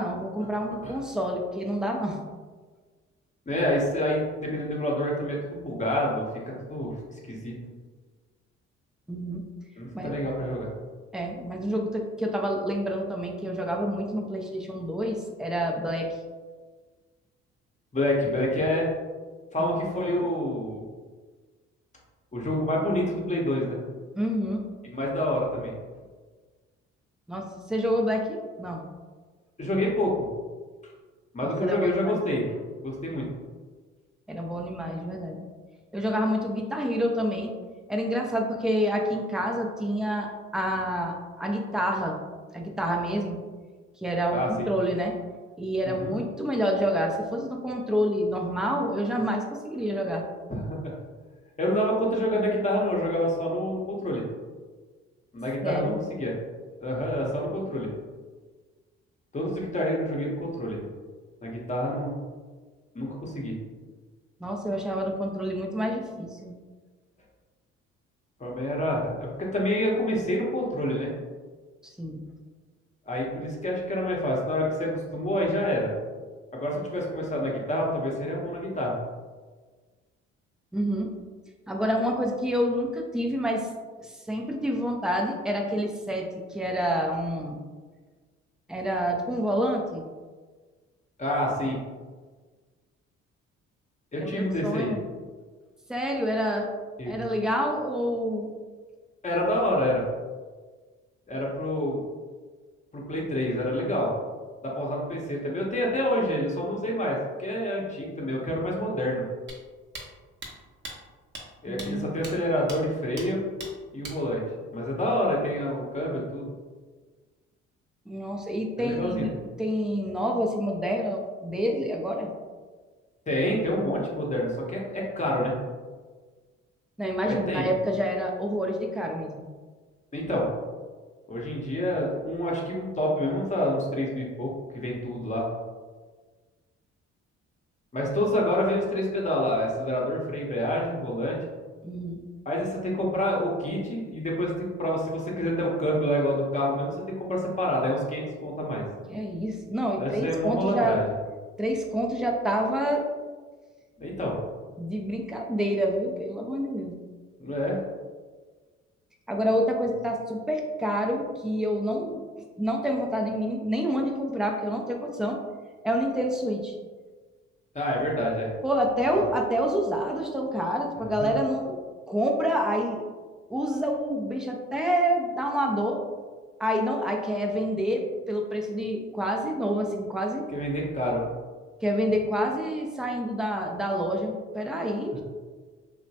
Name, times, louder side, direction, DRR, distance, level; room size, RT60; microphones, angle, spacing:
voice 1, 0.0-2.2 9.1-9.4 9.9-10.1 11.1-16.1 19.6-19.7 24.1-24.6 27.3-28.8 31.4-32.2 34.3-35.4 35.9-37.5 37.9-42.2 42.5-43.4 44.0-45.1 45.6-50.2 55.6-56.0 64.4-66.6 71.8-72.2 80.7-81.1 81.7-83.7 84.0-87.6 88.7-90.1 94.2-95.0 95.9-96.7 97.1-98.5 111.7-112.2 118.1-122.3 127.0-129.4 141.8-142.2 149.1-151.0 151.6-153.1 154.8-157.0 159.3-162.2 162.6-165.4 165.8-166.7 168.6-171.8 172.1-173.0 173.5-176.0 176.6-180.4 181.8-185.2, equal, ahead, 1 dB, 0.5 m, -28 dB
voice 2, 3.5-6.3 6.6-7.0 7.2-7.5 9.8-10.7 17.9-18.9 19.5-20.8 22.3-23.8 24.9-25.7 29.6-30.3 31.3-32.6 32.8-33.3 44.3-44.7 45.8-46.1 50.5-50.8 51.6-54.2 55.3-56.3 56.8-57.9 59.3-60.8 61.4-62.1 62.9-63.6 68.4-71.1 73.1-75.9 76.5-79.0 91.2-91.8 94.1-94.9 97.0-97.2 99.2-100.0 101.3-102.0 102.9-104.1 104.6-109.2 111.6-113.4 113.9-114.4 114.7-116.5 118.8-119.3 123.3-125.5 127.2-127.7 130.1-130.5 131.3-135.5 137.9-141.4 142.5-148.8 150.0-151.1 154.0-154.4 157.4-157.8 167.7-168.5 169.0-169.2 171.2-171.3 180.5-181.2, left 1 dB, 25° left, -2 dB, 0.8 m, -27 dB
sound 1, 109.5-109.6 109.9-110.1 110.4-110.5 110.8-110.9 111.3-111.4 111.8-111.9 112.2-112.3 112.7-112.8 113.2-113.3 113.6-113.7 114.0-114.2, right 2 dB, 40° right, 0.7 m, -38 dB
2.8 x 2.2 x 2.7 m, 1.4 s
supercardioid pair, 60°, 30 cm